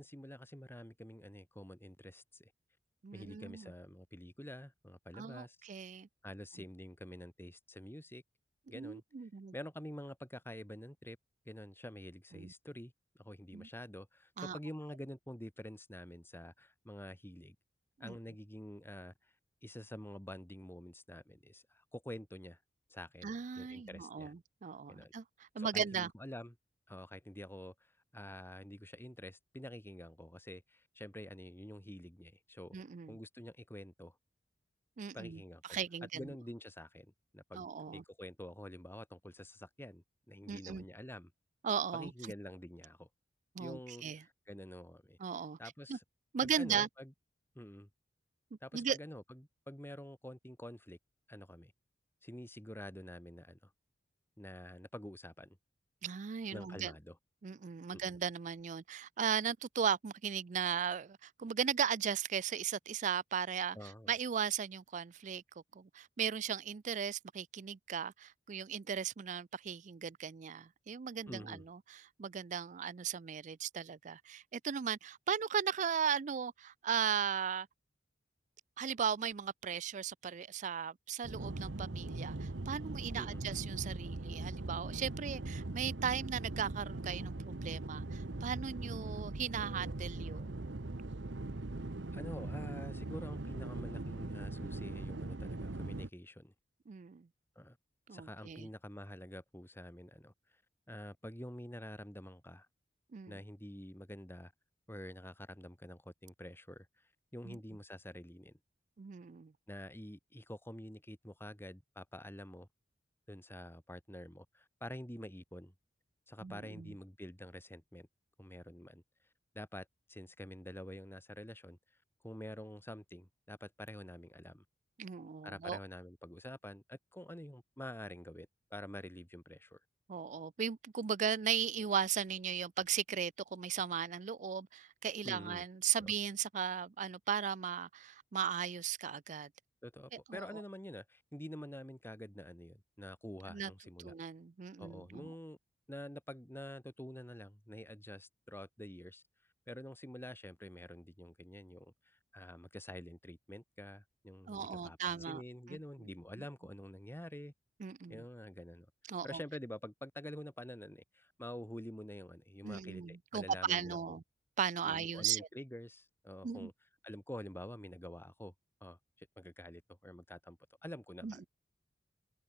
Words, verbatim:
Simula kasi marami kaming ano, eh, common interests, eh. Mahilig kami Hmm. sa mga pelikula, mga palabas, Okey. halos same din kami ng taste sa music, Hmm, gano'n. ganun. Meron kaming mga pagkakaiba ng trip, gano'n. Siya mahilig sa Hmm. history, ako hindi Hmm. masyado. So, Ah, 'pag yung okey. mga gano'n pong difference namin sa mga hilig, ang Mm. nagiging, ah, isa sa mga bonding moments namin is kukuwento niya sa'kin yung Ay, interest oo, niya, oo. gano'n. Ah, So, kahit hindi maganda. ko alam oo, kahit hindi ako, ah, hindi ko siya interest, pinakikinggan ko kasi siyempre ano, eh, yun yung hilig niya, eh. So, kung Mm. gusto niyang ikuwento, Mm, pakikinggan ko at pakikinggan gano'n mo. din siya sa'kin na 'pag may Oo. ikukuwento ako halimbawa tungkol sa sasakyan na hindi Mm. naman niya alam, Oo. pakikinggan lang din niya ako. Yung Okey. gano'n ho kami. Oo. Ma Tapos 'pag maganda. ano, 'pag mm. Tapos Maga 'pag ano, 'pag 'pag merong konting conflict, ano kami, sinisigurado namin na ano, na napag-uusapan Ah, yun ng ang gan kalmado. mm, Mm. maganda naman yun. Ah, natutuwa akong makinig na kumbaga nag-a-adjust kayo sa isa't isa para Oo. maiwasan yung conflict. Ku kung meron siyang interest, makikinig ka, kung yung interest mo naman pakikinggan ka niya. Yung magandang Mhm. ano, magandang ano sa marriage talaga. Eto naman, paano ka naka-ano, ah halimbawa may mga pressure sa pare sa sa loob ng pamilya, paano mo Mm. ina-adjust yung sarili? Halimbawa, siyempre may time na nagkakaroon kayo ng problema, paano niyo hina-handle yun? Ano, ah, siguro ang pinakamalaking, ah, susi ay yung ano talaga, communication. Hmm. Ah, saka ang Okey. pinakamahalaga po sa'min ano, ah, 'pag yung may nararamdaman ka na Hmm. hindi maganda or nakakaramdam ka ng konting pressure, yung hindi Mm. mo sasarilinin. Mm. Na i iko-communicate mo kaagad, papaalam mo dun sa partner mo para hindi maipon. Saka para hindi Mm. mag-build ng resentment kung meron man. Dapat since kaming dalawa yung nasa relasyon, kung merong something, dapat pareho naming alam. Oo, Para o pareho naming pag-usapan at kung ano yung maaaring gawin para ma-relieve yung pressure. Oo, pim kumbaga naiiwasan ninyo yung pagsikreto kung may sama ng loob, Mm, kailangan totoo. sabihin saka ano, para ma maayos kaagad. Totoo Eh po. Pero ano oo. naman yun, ah, hindi naman namin kaagad na ano yun, nakuha nung simula. Natutunan, mm, Oo, oo. nung na napag natutunan na lang, na-i-adjust throughout the years. Pero nung simula siyempre meron din yung ganyan, yung, ah, magsa-silent treatment ka, yung hindi ka Oo, tama. papansinin, gano'n. Mm, Hindi mo alam mm. kung anong nangyari, Mm. yung mga gano'n, 'no. Pero Oo. siyempre 'di ba 'pag pagtagal ho ng panahon nun, eh, mahuhuli mo na yung ano, eh, yung mga kiliti. Mm, kung Malalaman mo na kung papaano paano mm, kung ano yung ayusin. triggers. Oo, kung Mm. alam ko halimbawa may nagawa ako, oh, shit magagalit 'to or magtatampo 'to, alam ko na Mm. kaagad.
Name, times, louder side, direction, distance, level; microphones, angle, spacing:
voice 1, 0.0-2.5 3.1-5.7 6.2-8.2 8.7-9.0 9.5-11.2 11.5-12.9 13.2-17.6 18.0-19.3 19.6-22.6 22.9-24.3 24.9-25.1 25.6-26.5 26.9-32.8 33.1-34.2 35.1-35.8 36.1-41.3 41.9-43.1 43.6-45.2 45.6-46.0 46.4-47.1 47.6-47.9 48.6-51.0 51.3-51.7 52.2-53.7 54.4-55.6 56.5-57.2 57.9-58.2 63.7-64.1 71.3-71.6 83.1-83.4 92.1-96.5 97.6-97.8 98.1-100.3 100.9-102.7 103.3-104.5 104.9-106.9 107.3-108.6 109.7-112.7 113.3-115.7 116.3-118.1 118.4-119.0 119.5-121.8 122.2-124.6 125.4-129.8 135.2-135.6 136.0-136.1 139.8-144.1 144.8-145.6 145.9-149.2 149.7-157.5 158.1-158.9 159.2-164.2 164.8-166.7 167.0-168.5 168.8-170.6 170.8-171.5, left 1 dB, 10° left, 3.7 m, -48 dB
voice 2, 3.0-3.7 5.1-6.1 8.7-9.5 12.3-12.5 13.5-13.7 14.4-14.6 18.0-18.2 23.2-26.1 32.7-33.1 35.0-35.4 35.7-36.3 37.5-38.0 40.5-40.8 41.6-42.1 43.6-44.2 45.2-45.6 45.9-46.0 46.3-46.9 48.7-49.0 56.0-56.9 57.4-63.8 64.1-65.4 65.7-77.7 78.8-90.6 96.9-97.3 98.1-98.7 103.1-103.4 107.4-107.6 109.0-109.5 116.4-116.9 125.0-125.8 130.1-139.5 140.1-140.6 143.5-143.7 144.0-145.3 154.5-155.4 155.7-155.8 157.8-158.2 159.1-159.4 162.6-164.2 164.6-165.5 166.4-166.7 171.2-171.4, right 7 dB, 40° right, 0.4 m, -37 dB
sound 1, 81.2-96.1, right 2 dB, 75° right, 1.1 m, -41 dB
head